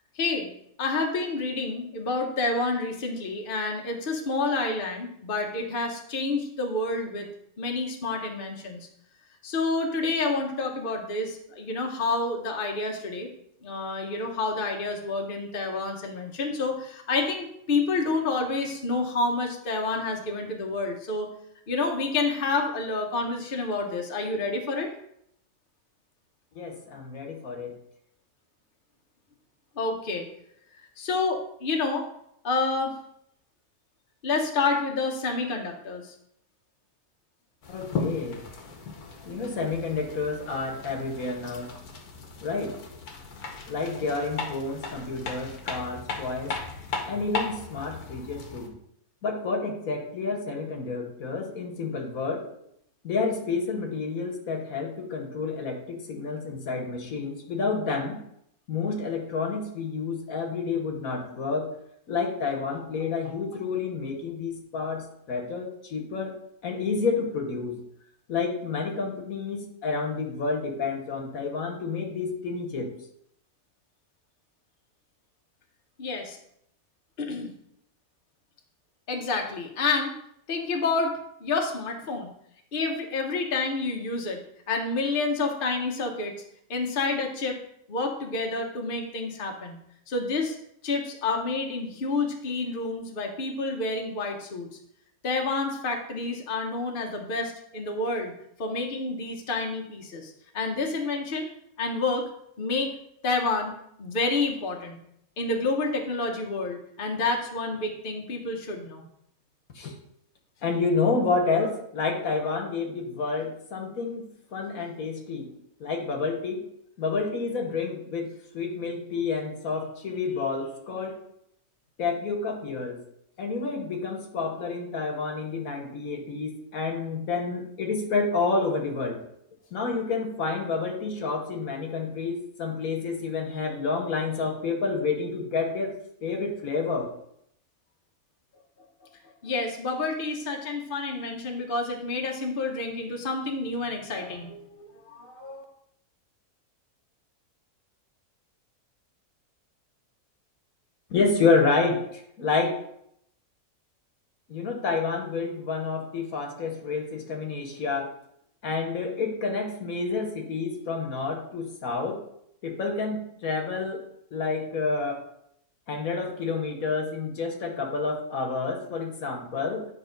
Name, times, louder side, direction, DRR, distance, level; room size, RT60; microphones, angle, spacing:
voice 1, 0.2-0.5 0.8-7.3 7.6-8.9 9.4-13.3 13.6-21.3 21.7-24.9 29.8-30.3 31.0-32.1 32.4-32.9 34.2-36.1 76.0-76.4 77.2-77.5 79.1-80.1 80.5-82.3 82.7-84.4 84.7-86.3 86.7-87.6 87.9-89.8 90.1-90.6 90.8-94.7 95.2-98.3 98.6-101.5 101.8-102.2 102.6-102.9 103.2-103.7 104.0-105.0 105.4-109.0 139.4-145.6, left 3 dB, 40° left, 2 dB, 1.1 m, -29 dB
voice 2, 26.5-27.7 37.7-38.4 39.3-41.7 42.4-42.8 43.7-46.6 47.1-48.7 49.2-52.5 53.0-58.2 58.7-61.7 62.1-67.7 68.3-72.9 109.7-109.9 110.6-114.2 114.5-115.5 115.8-116.6 117.0-121.2 122.0-123.0 123.4-129.2 129.7-135.9 136.2-137.1 151.1-152.8 154.5-158.1 158.6-162.2 162.6-164.0 164.3-165.2 165.9-169.9, left 4 dB, 70° left, 3 dB, 1.5 m, -29 dB
sound 1, 37.6-48.7, left 4 dB, 90° left, 1.5 m, -37 dB
9.5 x 3.6 x 5.2 m, 0.73 s
omnidirectional pair, 1.6 m